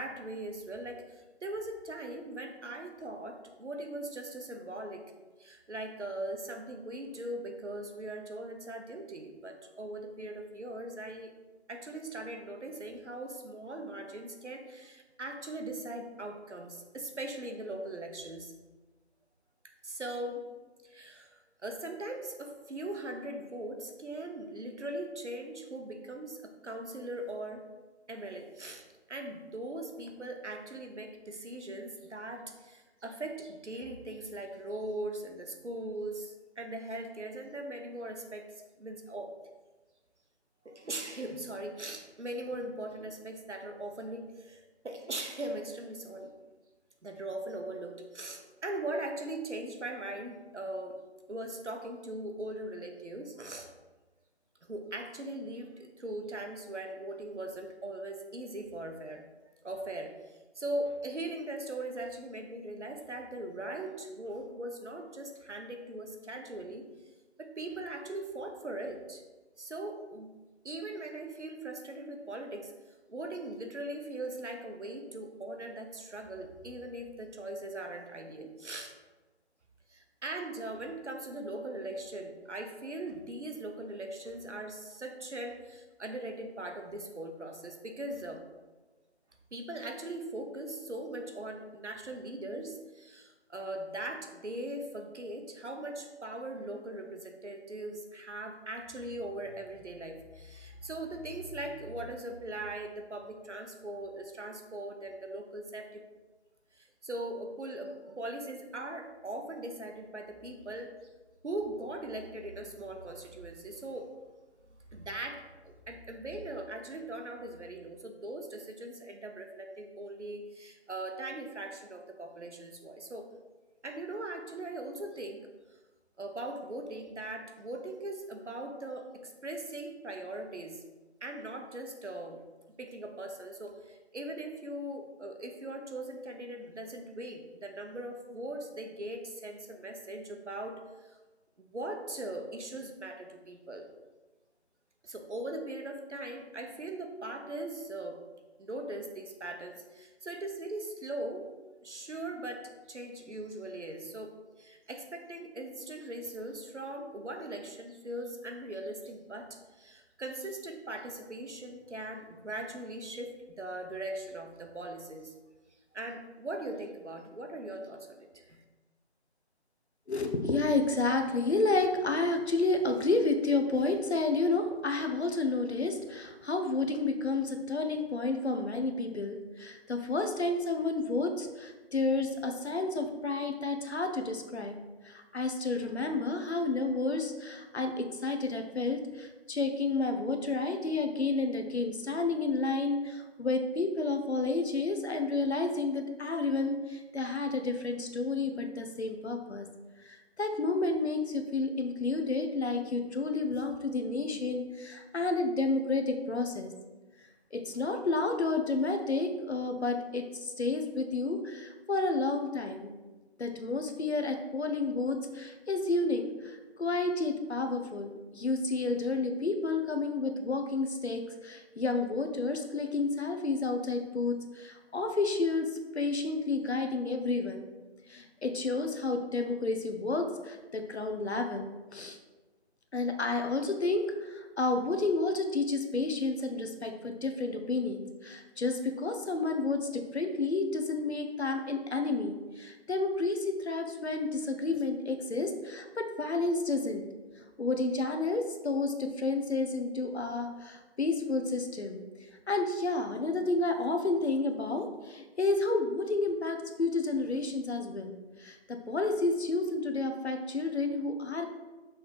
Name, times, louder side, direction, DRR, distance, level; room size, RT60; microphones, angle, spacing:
voice 1, 0.0-5.0 5.4-11.3 11.7-18.5 19.6-20.5 20.8-27.7 28.1-38.5 38.8-39.4 40.6-46.3 47.0-51.0 51.3-53.7 54.6-59.3 59.6-66.9 67.4-69.2 69.6-70.3 70.6-72.7 73.1-79.0 79.9-88.4 89.5-106.0 106.7-111.0 111.4-114.1 114.9-123.3 123.8-125.4 126.2-130.8 131.2-132.4 132.8-141.2 141.6-143.9 145.0-148.2 148.6-151.5 151.8-165.3 165.9-168.6, right 1 dB, 85° right, 4 dB, 1.1 m, -40 dB
voice 2, 170.1-184.8 185.0-199.7 200.0-206.7 207.5-212.9 213.4-227.6 228.1-232.2 232.9-247.0 247.4-252.0 252.5-258.1 258.4-261.5, left 3 dB, 70° left, 6 dB, 0.9 m, -31 dB
6.2 x 3.6 x 4.9 m, 1.2 s
figure-of-eight pair, 160°, 34 cm